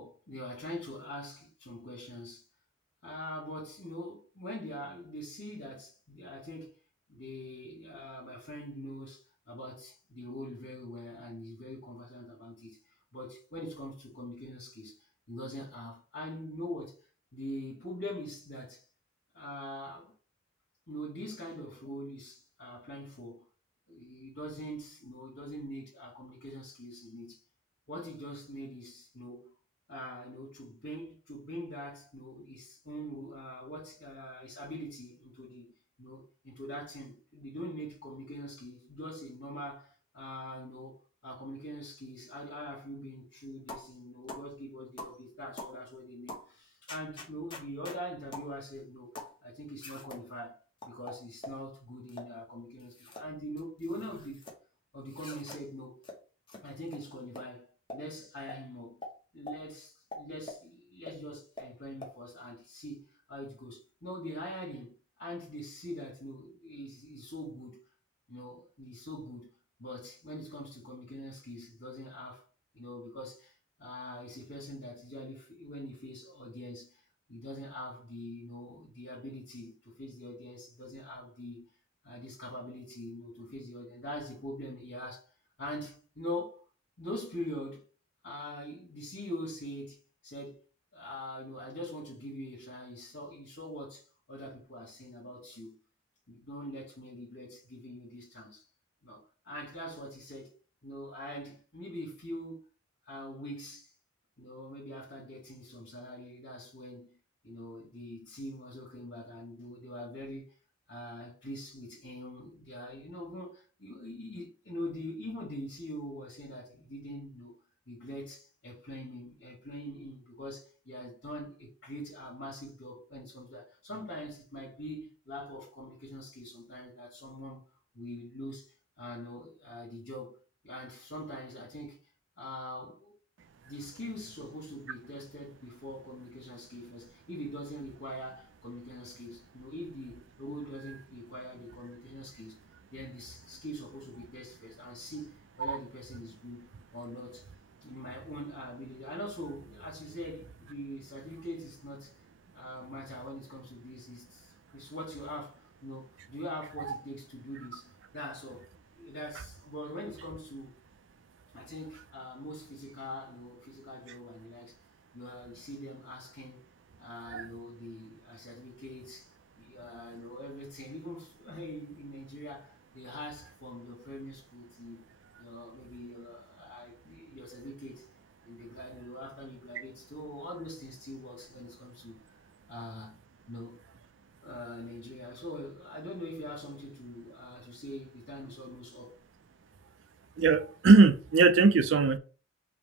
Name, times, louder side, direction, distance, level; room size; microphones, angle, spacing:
voice 1, 0.0-2.4 3.0-6.7 7.1-12.8 13.1-17.0 17.3-18.8 19.3-20.1 20.9-23.4 23.9-27.4 27.9-29.5 29.9-35.6 36.0-40.9 41.2-49.1 49.4-50.6 50.8-54.4 54.9-56.0 56.6-59.0 59.3-63.0 63.3-67.8 68.3-69.5 69.8-72.4 72.7-77.0 77.3-81.6 82.0-85.2 85.6-86.6 87.0-87.8 88.2-90.6 90.9-95.7 96.3-98.6 99.0-100.5 100.8-102.6 103.0-103.9 104.4-107.2 107.4-110.4 110.9-117.6 117.9-127.6 127.9-130.4 130.6-132.0 132.4-133.1 133.6-142.6 142.9-147.5 147.8-152.1 152.5-158.7 158.9-160.7 161.5-164.8 165.1-166.6 167.0-175.1 175.4-178.1 178.4-182.2 182.7-183.2 183.5-183.8 184.4-189.2, equal, 70° left, 1.6 m, -43 dB
sound 1, 43.7-43.9 44.3-44.5 45.0-45.2 45.6-45.8 46.3-46.5 46.9-48.0 48.3-48.5 49.1-49.4 49.8-50.2 50.8-51.6 52.1-52.3 52.8-53.3 53.6-54.5 55.1-55.6 56.0-56.2 56.5-56.6 56.9-57.0 57.3-57.5 57.9-58.0 58.5-58.6 59.0-59.1 59.5-59.6 60.1-60.6 61.1-61.2 61.6-61.7 62.0-62.1, left 2 dB, 25° left, 0.9 m, -44 dB
voice 2, 190.4-192.2, right 3 dB, 75° right, 0.4 m, -20 dB
4.8 x 2.1 x 3.5 m
head